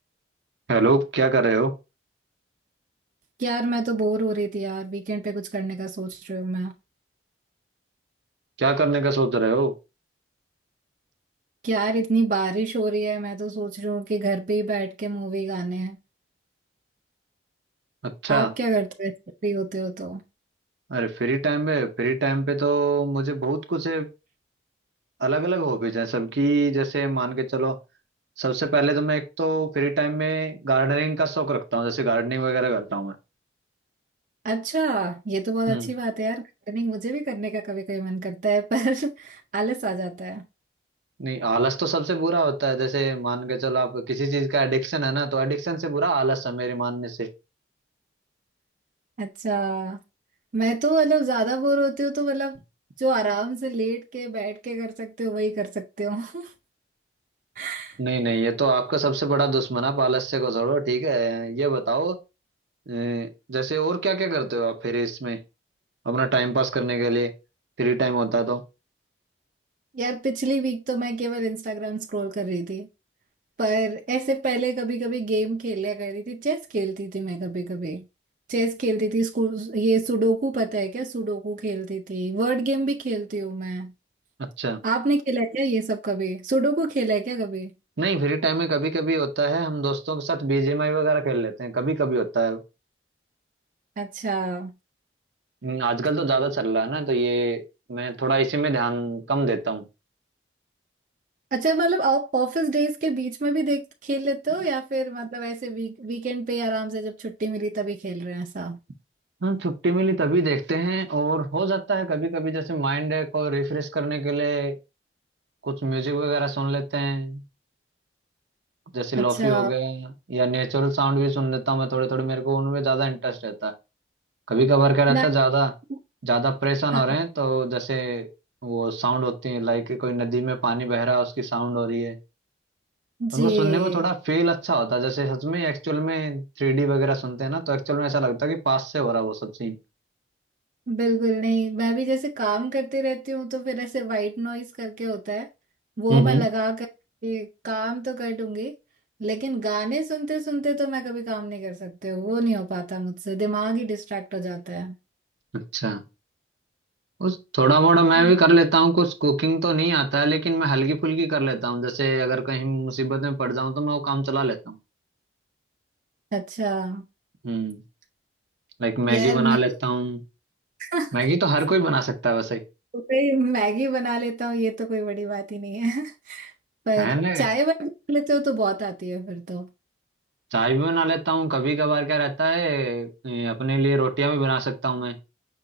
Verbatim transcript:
Hello, क्या कर रहे हो? यार मैं तो बोर हो रही थी यार। वीकेंड पे कुछ करने का सोच रही हूँ मैं। क्या करने का सोच रहे हो? यार इतनी बारिश हो रही है, मैं तो सोच रही हूँ कि घर पे ही बैठ के मूवी गाने हैं। अच्छा। आप क्या करते हो फ्री होते हो तो? अरे फ्री टाइम पे फ्री टाइम पे तो मुझे बहुत कुछ है। अलग अलग हॉबीज हैं सबकी। जैसे मान के चलो, सबसे पहले तो मैं एक तो फ्री टाइम में गार्डनिंग का शौक रखता हूँ, जैसे गार्डनिंग वगैरह करता हूँ मैं। अच्छा, ये तो बहुत अच्छी हम्म। बात है यार। गार्डनिंग मुझे भी करने का कभी कभी मन करता है पर आलस आ जाता है। नहीं, आलस तो सबसे बुरा होता है। जैसे मान के चलो, आप किसी चीज का एडिक्शन है ना, तो एडिक्शन से बुरा आलस है मेरे मानने से। अच्छा, मैं तो मतलब ज्यादा बोर होती हूँ तो मतलब जो आराम से लेट के बैठ के कर सकते हो वही कर सकते हो। नहीं नहीं, ये तो आपका सबसे बड़ा दुश्मन है। आप आलस्य को छोड़ो, ठीक है। ये बताओ, अ, जैसे और क्या क्या करते हो आप फिर इसमें, अपना टाइम पास करने के लिए, फ्री टाइम होता है तो? यार पिछली वीक तो मैं केवल इंस्टाग्राम स्क्रॉल कर रही थी। पर ऐसे पहले कभी कभी गेम खेल लिया करती थी, चेस खेलती थी मैं कभी कभी। चेस खेलती थी स्कूल। ये सुडोकू पता है क्या? सुडोकू खेलती थी, वर्ड गेम भी खेलती हूँ मैं। अच्छा। आपने खेला है क्या ये सब? कभी सुडोकू खेला है क्या कभी? नहीं, फ्री टाइम में कभी कभी होता है, हम दोस्तों के साथ बीजीएमआई वगैरह खेल लेते हैं, कभी कभी होता है। अच्छा। हम्म, आजकल तो ज्यादा चल रहा है ना, तो ये मैं थोड़ा इसी में ध्यान कम देता हूँ। अच्छा, मतलब आप ऑफिस डेज के बीच में भी देख खेल लेते हो या फिर मतलब ऐसे वीक वीकेंड पे आराम से जब छुट्टी मिली तभी खेल रहे हैं ऐसा? हाँ, छुट्टी मिली तभी देखते हैं, और हो जाता है कभी कभी, जैसे माइंड को रिफ्रेश करने के लिए कुछ म्यूजिक वगैरह सुन लेते हैं। जैसे लोफी हो अच्छा। गया, या नेचुरल साउंड भी सुन लेता हूँ मैं थोड़े थोड़े, मेरे को उनमें ज्यादा इंटरेस्ट रहता है। कभी कभार क्या रहता ना। है, ज्यादा ज्यादा परेशान हो रहे हाँ। हैं तो जैसे वो साउंड होती है, लाइक कोई नदी में पानी बह रहा है, उसकी साउंड हो रही है, उनको सुनने में जी। थोड़ा फील अच्छा होता है। जैसे सच में एक्चुअल में थ्री डी वगैरह सुनते हैं ना, तो एक्चुअल में ऐसा लगता है कि पास से हो रहा है वो सब सीन। बिल्कुल नहीं, मैं भी जैसे काम करती रहती हूँ तो फिर ऐसे वाइट नॉइस करके होता है, वो मैं हम्म। लगा कर ये काम तो कर दूंगी। लेकिन गाने सुनते सुनते तो मैं कभी काम नहीं कर सकते हो, वो नहीं हो पाता मुझसे, दिमाग ही डिस्ट्रैक्ट हो जाता है। अच्छा। उस थोड़ा मोड़ा मैं भी कर लेता हूँ, कुछ कुकिंग तो नहीं आता है, लेकिन मैं हल्की फुल्की कर लेता हूँ। जैसे अगर कहीं मुसीबत में पड़ जाऊं तो मैं वो काम चला लेता हूँ। अच्छा। हम्म। लाइक मैगी यार बना मैं लेता हूँ। मैगी तो हर कोई बना सकता है वैसे। भाई मैगी बना लेता हूँ, ये तो कोई बड़ी बात ही नहीं है। पर है ना। चाय बना लेते हो तो बहुत आती है फिर तो। चाय भी बना लेता हूँ, कभी कभार क्या रहता है, ए, अपने लिए रोटियां भी बना सकता हूँ मैं।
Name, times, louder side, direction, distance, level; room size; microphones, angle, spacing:
voice 1, 0.7-1.7 8.6-9.7 18.0-18.5 20.9-24.1 25.2-27.8 28.4-33.2 35.7-35.9 41.2-47.3 58.0-62.2 62.9-65.4 66.1-67.3 67.8-68.6 84.6-84.8 88.0-92.6 95.6-97.6 97.9-99.9 109.4-114.8 115.6-117.4 118.9-123.7 124.5-125.7 126.2-128.3 128.6-132.2 133.3-139.8 146.1-146.4 155.5-156.0 157.2-164.8 167.4-167.8 168.8-170.2 171.1-172.6 177.0-177.4 180.5-185.2, right 3 dB, 80° right, 0.7 m, -23 dB
voice 2, 3.4-6.7 11.6-16.0 18.3-19.1 19.4-20.2 34.4-40.4 49.2-50.0 50.5-52.6 53.0-56.5 57.6-58.0 69.9-72.9 73.6-78.0 78.5-83.9 84.8-87.7 94.0-94.7 101.5-108.8 119.2-119.7 125.1-125.3 125.9-126.0 126.9-127.0 133.2-134.0 140.9-145.5 146.0-146.9 147.2-148.7 149.2-155.0 158.1-158.3 166.3-167.0 169.0-169.8 170.8-171.1 172.9-176.5 176.9-179.7, right 3 dB, 45° right, 0.5 m, -26 dB
5.6 x 2.4 x 3.9 m
head